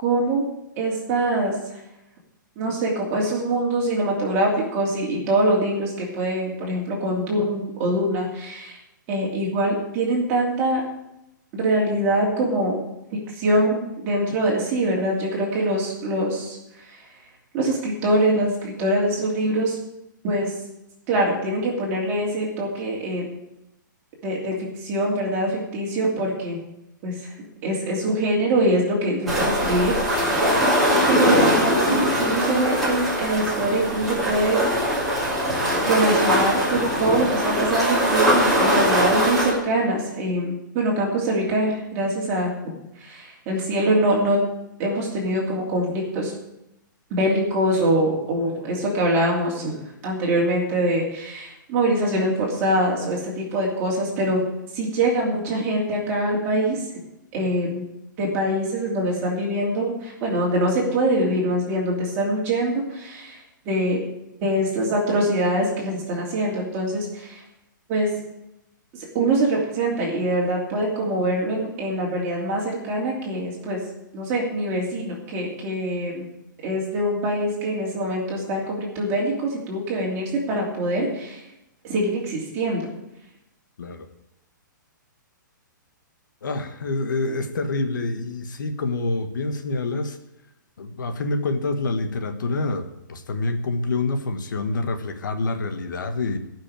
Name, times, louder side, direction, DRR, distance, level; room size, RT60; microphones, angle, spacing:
voice 1, 0.0-0.4 0.8-1.5 2.6-8.8 9.1-10.8 11.5-12.8 13.1-16.6 16.9-17.0 17.5-19.8 20.2-20.6 21.1-23.3 24.2-26.6 27.0-27.1 27.6-30.6 31.1-34.7 35.7-42.5 43.0-44.4 44.8-46.3 47.1-49.7 50.0-54.4 54.7-56.8 57.3-57.9 58.2-63.4 63.6-64.0 64.4-67.4 67.9-68.1 68.9-73.8 74.1-76.2 76.6-81.4 81.9-82.8, right 1 dB, 20° right, -3 dB, 2.9 m, -24 dB
sound 1, 29.3-39.5, equal, ahead, 2.5 m, -21 dB
voice 2, 86.4-90.2 90.8-96.4, left 3 dB, 70° left, 8 dB, 1.4 m, -27 dB
13.5 x 6.3 x 8.9 m, 0.87 s
hypercardioid pair, 175°, 11 cm